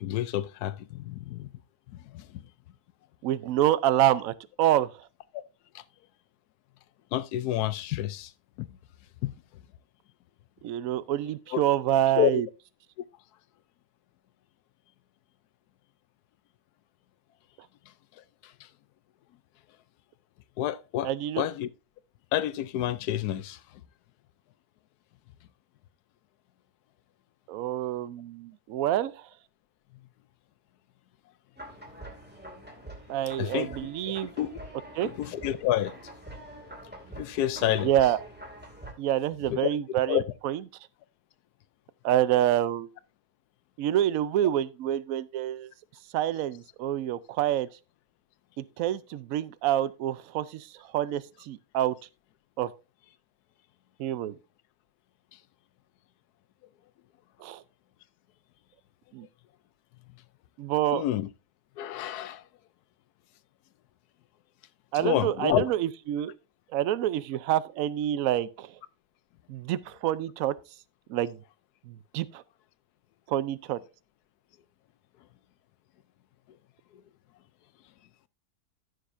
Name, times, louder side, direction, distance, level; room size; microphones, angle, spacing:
voice 1, 0.0-1.5 1.9-2.4 5.7-5.8 7.1-8.3 8.6-8.7 9.2-9.3 11.5-11.6 12.2-12.4 20.6-21.1 21.4-21.7 22.3-23.6 33.4-33.7 34.4-34.6 35.2-35.9 37.1-37.9 39.5-39.7 40.1-40.2 60.9-61.3 61.8-62.4 65.0-65.6, left 12 dB, 90° left, 1.2 m, -28 dB
voice 2, 3.2-5.1 10.6-12.5 21.0-21.5 27.5-29.3 33.1-34.3 35.0-35.1 37.8-38.2 39.0-40.6 42.0-42.9 43.8-45.7 46.1-47.7 48.6-51.9 52.6-52.7 54.0-54.3 57.4-57.6 59.1-59.3 60.6-61.0 64.9-66.3 66.7-68.7 69.5-70.5 71.1-71.4 71.9-72.4 73.3-73.8, right 12 dB, 70° right, 1.0 m, -27 dB
sound 1, 31.6-38.9, right 1 dB, 5° right, 2.1 m, -45 dB
14.5 x 6.4 x 2.6 m
omnidirectional pair, 1.6 m